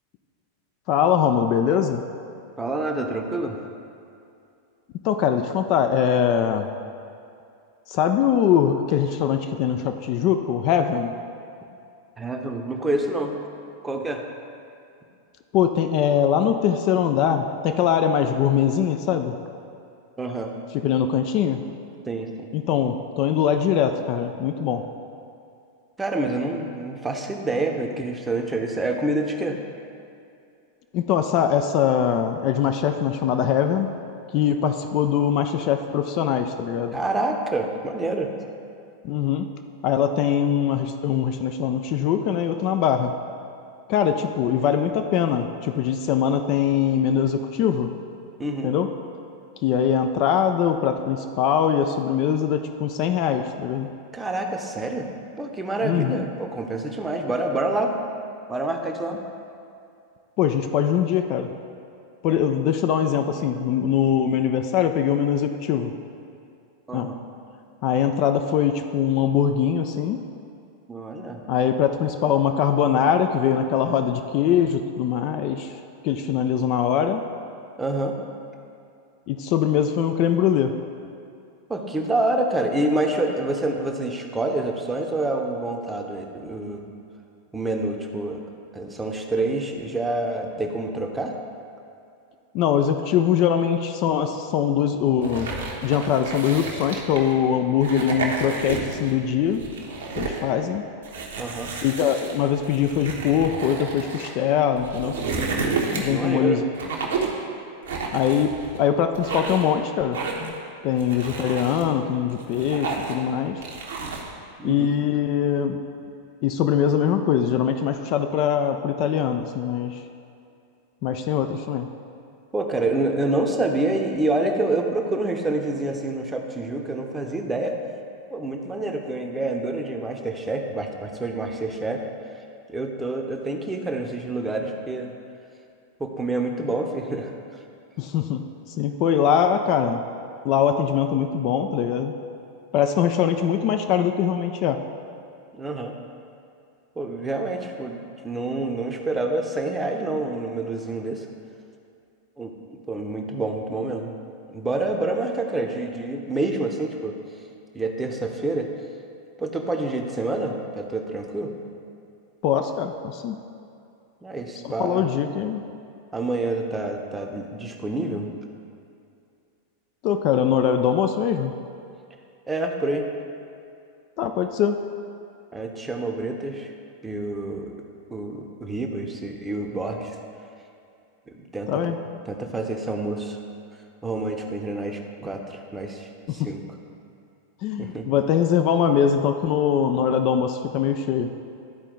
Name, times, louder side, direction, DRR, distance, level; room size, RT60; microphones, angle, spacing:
voice 1, 0.9-2.0 5.0-6.7 7.9-11.1 15.5-19.4 20.8-21.6 22.5-24.8 30.9-33.9 34.3-37.0 39.0-39.5 39.8-43.1 43.9-47.9 48.6-48.9 49.6-53.9 55.8-56.2 60.4-61.5 62.2-65.9 66.9-67.1 67.8-70.2 71.5-75.7 76.0-77.2 79.3-80.7 92.5-95.5 95.8-99.6 100.2-100.8 101.8-105.1 105.9-106.7 108.1-110.6 110.8-113.6 114.6-115.8 116.4-120.0 121.0-121.9 138.0-138.4 138.8-140.0 140.4-142.1 142.7-144.8 162.4-163.4 164.6-165.6 170.0-171.5 174.2-174.8 181.7-182.0 186.4-186.5 187.6-191.3, left 9 dB, 40° left, 7 dB, 0.3 m, -22 dB
voice 2, 2.6-3.6 12.2-13.4 13.8-14.2 20.2-20.5 22.1-22.5 26.0-29.6 36.9-38.3 48.4-48.7 54.1-55.1 55.4-57.9 58.5-59.2 66.9-67.2 70.9-71.6 77.8-78.2 81.7-86.9 87.5-88.4 88.7-91.3 101.4-101.7 106.0-106.6 114.6-114.9 122.5-127.7 128.3-132.0 132.7-135.1 136.0-137.3 145.5-145.9 147.0-151.3 152.4-154.1 154.5-157.1 157.7-158.7 159.4-161.5 164.2-165.1 166.1-168.3 172.5-173.1 175.5-176.7 177.0-177.7 178.1-180.1 181.3-181.9 182.3-183.4 184.0-186.6 187.8-188.0, right 2 dB, 10° right, 2 dB, 0.8 m, -27 dB
sound 1, 95.2-97.3 97.8-99.1 99.5-100.4 101.0-104.3 104.8-106.3 106.7-107.4 107.9-108.8 109.1-109.7 110.1-110.6 111.0-111.8 112.3-113.3 113.6-114.3, right 4 dB, 65° right, 1.0 m, -31 dB
12.0 x 4.4 x 3.8 m, 2.5 s
figure-of-eight pair, 90°, 0 cm